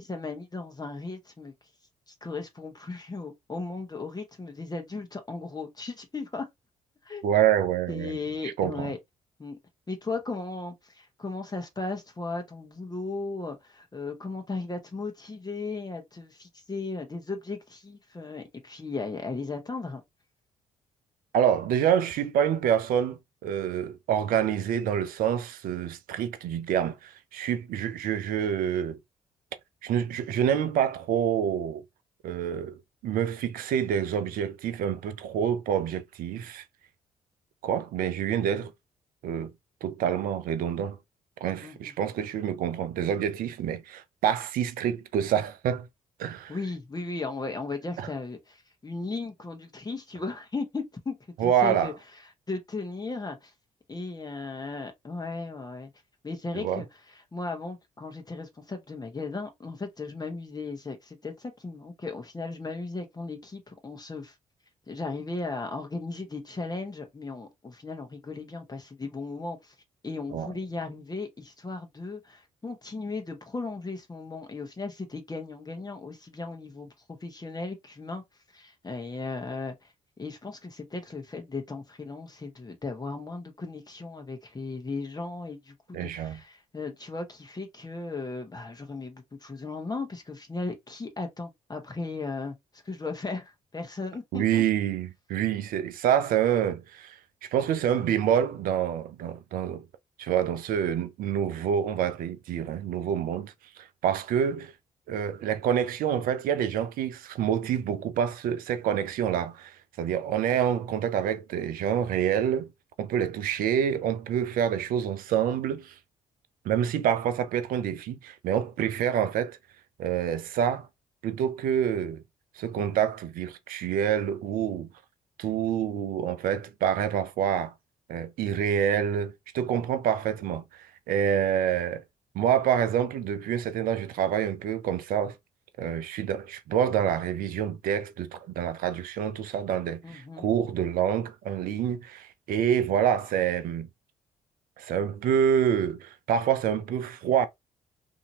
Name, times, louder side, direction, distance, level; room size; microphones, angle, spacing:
voice 1, 0.0-1.5 2.1-6.4 7.0-7.2 7.9-9.0 9.4-9.6 9.9-20.0 41.6-41.9 46.5-51.1 51.4-51.9 52.5-53.5 53.9-55.9 56.2-56.9 57.3-64.3 64.9-69.7 70.0-78.2 78.5-79.9 80.2-92.5 92.8-94.6 140.0-140.5, left 3 dB, 25° left, 1.0 m, -36 dB
voice 2, 7.2-8.2 8.4-8.9 21.3-29.0 29.8-31.8 32.2-36.6 37.6-38.7 39.2-39.5 39.8-41.0 41.4-45.9 46.2-46.5 48.0-48.1 51.4-51.9 56.5-56.8 70.3-70.5 85.9-86.4 94.3-97.2 97.5-99.8 100.2-104.7 105.1-112.7 113.0-116.0 116.6-119.6 120.0-120.9 121.2-122.2 122.6-124.9 125.4-127.7 128.1-132.0 132.3-135.4 135.8-143.9 144.8-147.5, right 9 dB, 65° right, 0.5 m, -27 dB
2.7 x 2.7 x 2.7 m
hypercardioid pair, 45°, 16 cm